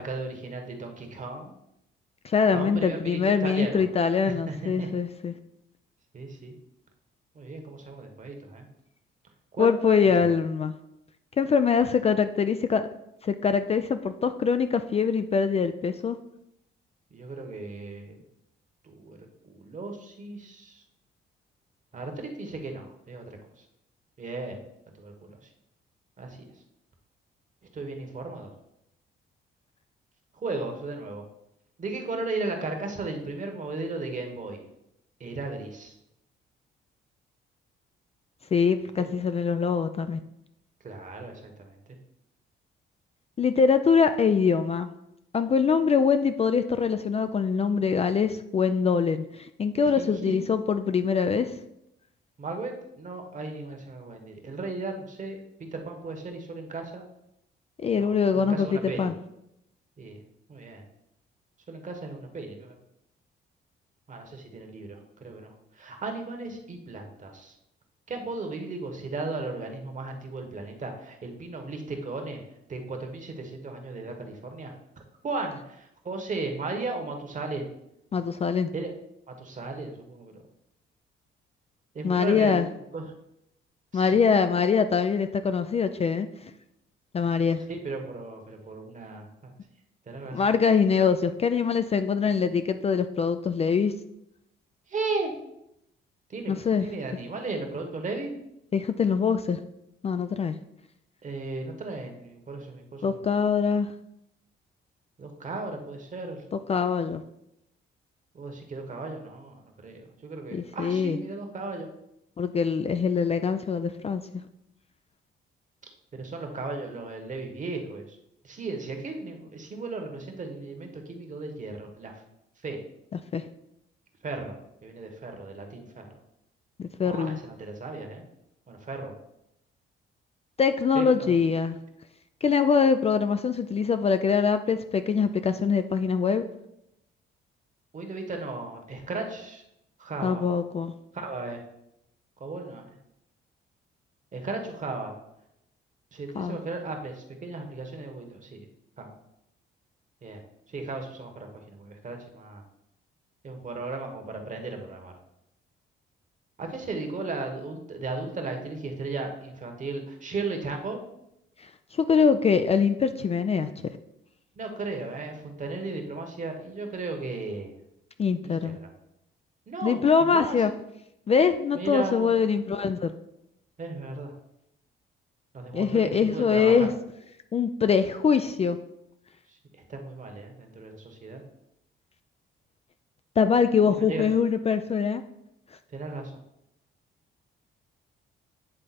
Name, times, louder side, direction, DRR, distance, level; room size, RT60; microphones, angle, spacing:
voice 1, 0.0-1.5 2.5-3.8 4.3-4.9 6.1-6.6 7.3-8.7 9.5-10.3 17.1-18.2 18.8-19.2 19.4-20.8 21.9-23.6 24.2-24.6 25.0-25.3 26.2-26.6 27.7-28.5 30.3-31.2 31.8-34.6 35.2-35.9 39.0-39.1 40.8-41.7 49.8-50.4 52.4-57.0 58.0-59.1 60.0-60.2 60.5-60.8 61.7-62.7 64.1-67.5 68.1-72.4 72.7-74.8 75.2-77.7 78.7-78.9 79.3-80.3 81.9-83.1 83.9-84.1 87.7-89.5 90.1-90.4 94.9-95.3 96.3-96.5 96.8-98.3 101.2-103.2 105.2-106.4 108.3-111.9 116.1-118.0 118.4-122.2 122.6-122.8 124.2-126.0 127.0-128.2 128.7-129.2 130.9-131.4 137.9-139.6 140.0-140.5 141.1-141.6 142.4-142.9 144.3-145.1 146.1-148.7 149.0-149.1 150.2-150.4 150.7-152.6 153.4-155.1 156.6-161.0 164.6-167.7 168.4-168.9 169.7-170.0 170.3-170.6 171.7-172.3 173.8-174.3 175.5-176.9 179.7-181.4 184.0-184.2 185.9-186.3, right 3 dB, 40° right, 4 dB, 1.3 m, -36 dB
voice 2, 2.2-5.3 9.6-10.7 11.4-12.9 13.2-16.2 38.5-40.2 43.4-44.9 45.3-51.5 57.8-59.1 78.1-78.7 82.0-82.7 83.9-86.3 87.1-87.6 90.3-93.9 96.5-96.9 98.7-99.6 100.0-100.6 103.0-103.9 106.7-107.2 110.5-111.2 112.4-114.2 123.3-123.4 126.8-127.4 130.6-131.8 132.4-136.4 140.2-140.9 146.3-146.6 161.9-163.9 168.2-168.8 169.8-170.7 171.3-173.1 175.7-176.9 177.5-178.8 183.4-185.2, left 6 dB, 30° left, 9 dB, 0.3 m, -23 dB
8.8 x 3.6 x 4.2 m, 0.82 s
cardioid pair, 90°, 20 cm